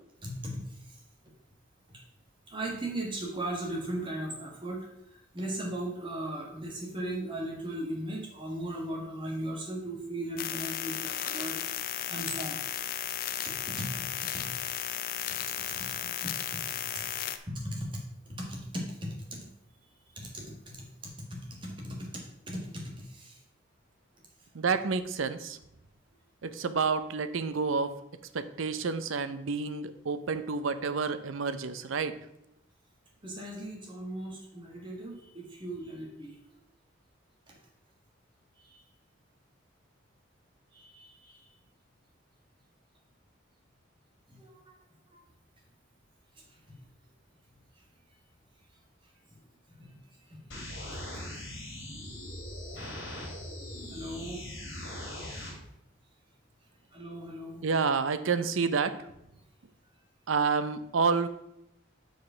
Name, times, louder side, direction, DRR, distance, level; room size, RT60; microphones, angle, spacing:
voice 1, 0.2-1.0 1.9-2.0 2.5-11.6 12.1-12.6 13.4-14.4 15.6-16.9 17.5-18.0 18.4-19.4 20.1-20.9 21.3-23.4 33.2-36.6 37.5-37.6 38.6-38.8 40.7-41.4 44.3-44.7 45.1-45.2 46.5-46.6 49.3-49.4 49.8-50.4 50.9-51.0 51.3-51.4 53.8-54.4 56.9-57.7, right 1 dB, 25° right, -1 dB, 1.7 m, -38 dB
sound 1, 10.4-17.4, left 10 dB, 45° left, 0.5 m, -35 dB
voice 2, 24.5-25.6 26.4-27.9 28.3-32.1 57.6-58.9 60.3-61.3, right 5 dB, 80° right, 12 dB, 0.6 m, -29 dB
sound 2, 50.5-55.5, left 1 dB, 65° left, 2.8 m, -40 dB
6.4 x 5.0 x 5.6 m, 0.82 s
head